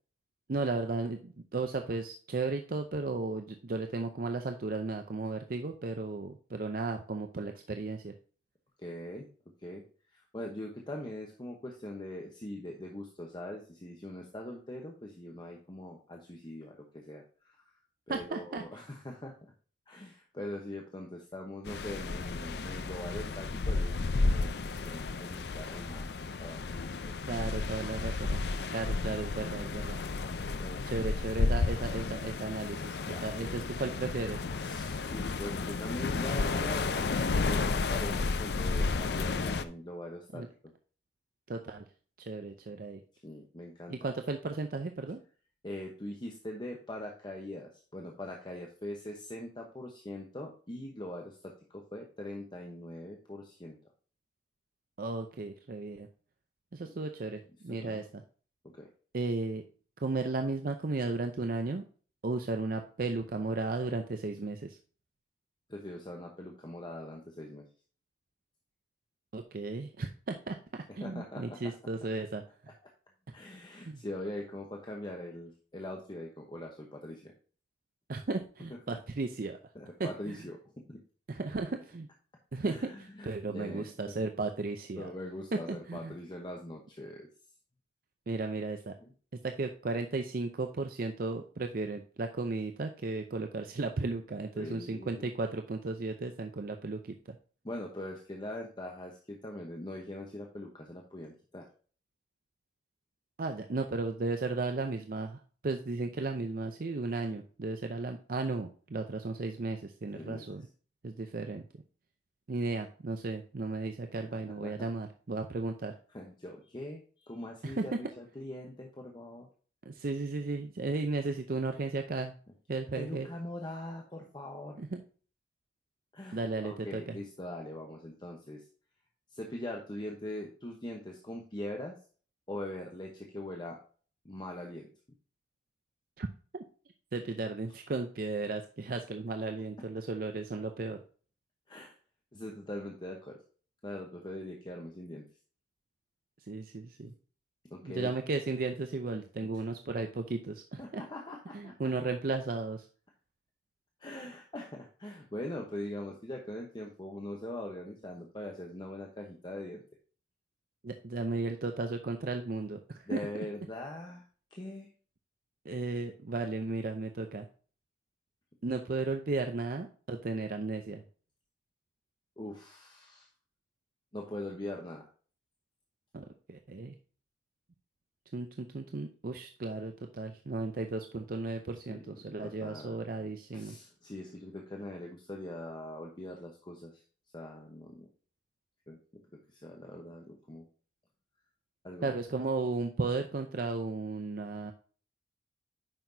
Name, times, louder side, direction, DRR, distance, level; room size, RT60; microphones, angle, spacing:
voice 1, 0.5-8.1 18.1-18.6 27.3-28.4 28.7-30.0 30.9-34.4 40.3-40.5 41.5-41.8 42.2-43.0 43.9-45.2 55.0-56.1 56.7-58.2 59.1-59.6 60.0-61.8 62.2-64.8 69.3-72.4 73.8-74.0 78.1-79.6 80.0-80.4 81.3-82.1 82.5-82.9 83.2-85.1 85.7-86.1 88.3-88.9 89.4-97.0 97.3-97.4 103.4-110.7 111.0-111.7 112.5-115.9 117.6-118.0 119.9-122.3 122.7-123.3 124.8-125.0 126.3-127.0 136.2-136.3 136.5-136.6 137.1-141.0 146.5-147.1 147.8-151.0 151.5-152.9 160.8-163.2 165.6-167.5 168.6-171.0 176.1-176.9 178.3-183.7 192.0-194.7, right 3 dB, 55° right, 6 dB, 0.6 m, -35 dB
voice 2, 8.8-9.3 9.6-9.8 10.1-17.7 18.1-19.5 19.9-26.1 26.4-27.4 30.6-31.0 33.1-33.7 34.5-40.7 43.2-44.0 45.6-53.8 56.8-56.9 57.7-58.0 58.7-58.9 65.7-67.7 71.0-71.7 73.3-77.3 78.9-79.0 79.7-81.0 82.7-84.2 85.0-87.3 89.0-89.1 94.5-95.3 97.6-101.7 110.1-110.6 114.6-114.7 116.1-119.5 123.0-124.8 126.1-128.6 129.3-132.0 132.5-133.8 134.2-134.9 141.7-142.0 142.3-143.4 143.8-145.2 147.0-147.1 147.7-148.1 149.4-149.5 150.8-151.7 154.0-159.8 163.1-164.9 172.4-173.3 174.1-175.1 181.9-182.1 182.4-183.0 183.5-187.0 187.3-188.1 188.9-189.0 189.5-190.6 191.8-192.2, left 1 dB, 25° left, 1 dB, 0.9 m, -42 dB
sound 1, 21.7-39.6, left 3 dB, 65° left, 0.5 m, -32 dB
8.9 x 5.9 x 2.7 m, 0.41 s
head